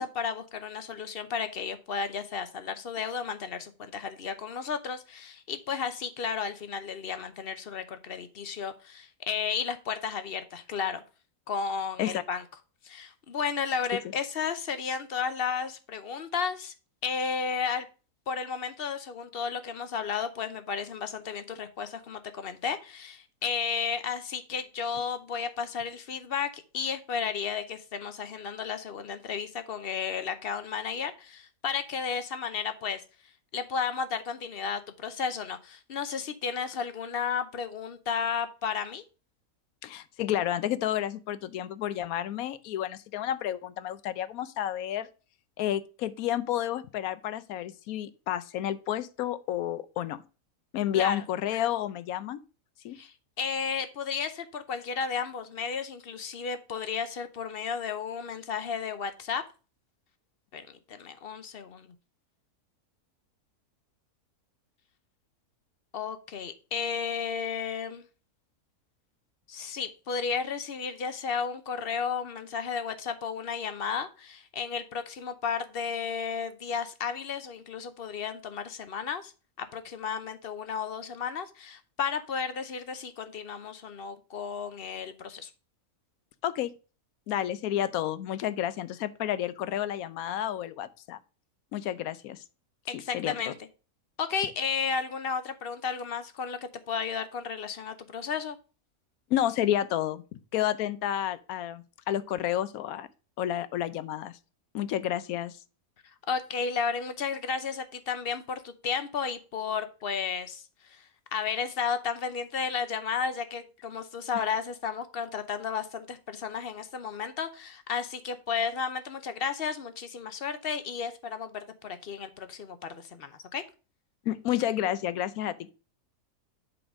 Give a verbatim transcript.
para buscar una solución para que ellos puedan ya sea saldar su deuda o mantener sus cuentas al día con nosotros y pues así, claro, al final del día mantener su récord crediticio eh, y las puertas abiertas, claro, con el Exacto. banco. Bueno, Sí, Lauren, sí. esas serían todas las preguntas. Eh, al- por el momento, según todo lo que hemos hablado, pues me parecen bastante bien tus respuestas, como te comenté. Eh, así que yo voy a pasar el feedback y esperaría de que estemos agendando la segunda entrevista con el account manager para que de esa manera pues le podamos dar continuidad a tu proceso, ¿no? No sé si tienes alguna pregunta para mí. Sí, claro, antes que todo, gracias por tu tiempo y por llamarme. Y bueno, si tengo una pregunta, me gustaría como saber eh, qué tiempo debo esperar para saber si pasé en el puesto o, o no. ¿Me envían un Claro. correo o me llaman? ¿Sí? Eh, podría ser por cualquiera de ambos medios, inclusive podría ser por medio de un mensaje de WhatsApp. Permíteme un segundo. Ok. em, Sí, podrías recibir ya sea un correo, un mensaje de WhatsApp o una llamada en el próximo par de días hábiles o incluso podrían tomar semanas, aproximadamente una o dos semanas, para poder decirte si continuamos o no con el proceso. Ok, dale, sería todo. Muchas gracias. Entonces esperaría el correo, la llamada o el WhatsApp. Muchas gracias. Sí, sería todo. Exactamente. Ok, eh, ¿alguna otra pregunta, algo más con lo que te pueda ayudar con relación a tu proceso? No, sería todo. Quedo atenta a, a- a los correos o, a, o, la- o las llamadas. Muchas gracias. Ok, Lauren, muchas gracias a ti también por tu tiempo y por, pues, haber estado tan pendiente de las llamadas, ya que, como tú sabrás, estamos contratando a bastantes personas en este momento. Así que, pues, nuevamente muchas gracias, muchísima suerte y esperamos verte por aquí en el próximo par de semanas, ¿ok? Muchas gracias. Gracias a ti.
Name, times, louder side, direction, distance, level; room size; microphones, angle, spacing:
voice 1, 0.0-11.0 11.5-12.4 12.8-16.7 17.0-17.9 18.3-33.0 33.5-39.0 50.9-51.2 52.9-59.4 60.5-61.9 65.9-68.1 69.5-79.3 79.6-85.5 92.9-93.5 94.2-98.6 106.3-110.6 110.9-111.0 111.3-123.6, left 6 dB, 50° left, 0.7 m, -33 dB
voice 2, 39.8-45.1 45.6-50.2 50.7-52.4 52.8-53.0 86.4-86.7 87.3-91.2 91.7-92.4 93.1-93.5 99.3-100.2 100.5-103.1 103.4-104.4 104.7-105.6 114.3-114.4 124.2-125.7, left 11 dB, 75° left, 1.0 m, -30 dB
7.8 x 3.9 x 4.9 m
omnidirectional pair, 1.6 m